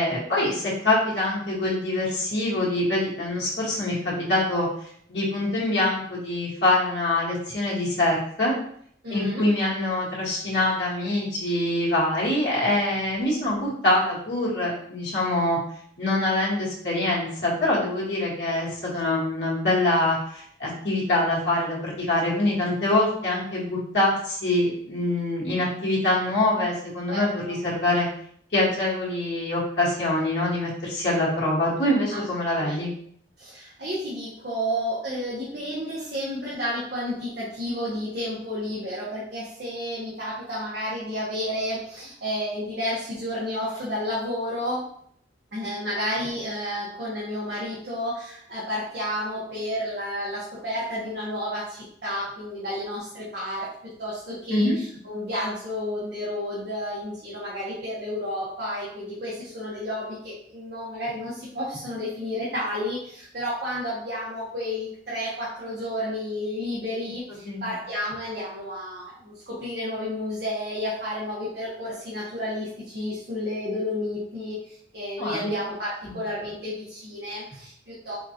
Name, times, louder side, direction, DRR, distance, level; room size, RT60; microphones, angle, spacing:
voice 1, 0.0-4.7 5.1-8.5 9.1-15.6 16.0-28.1 28.5-32.9 54.5-54.8 67.4-67.7 75.2-75.5 76.0-76.2, left 1 dB, 75° left, -6 dB, 1.7 m, -24 dB
voice 2, 9.0-9.5 27.1-27.5 32.1-32.2 32.6-32.9 33.4-44.9 45.5-53.7 54.0-78.2, left 1 dB, 60° right, -8 dB, 1.2 m, -31 dB
5.7 x 2.5 x 2.9 m, 0.64 s
head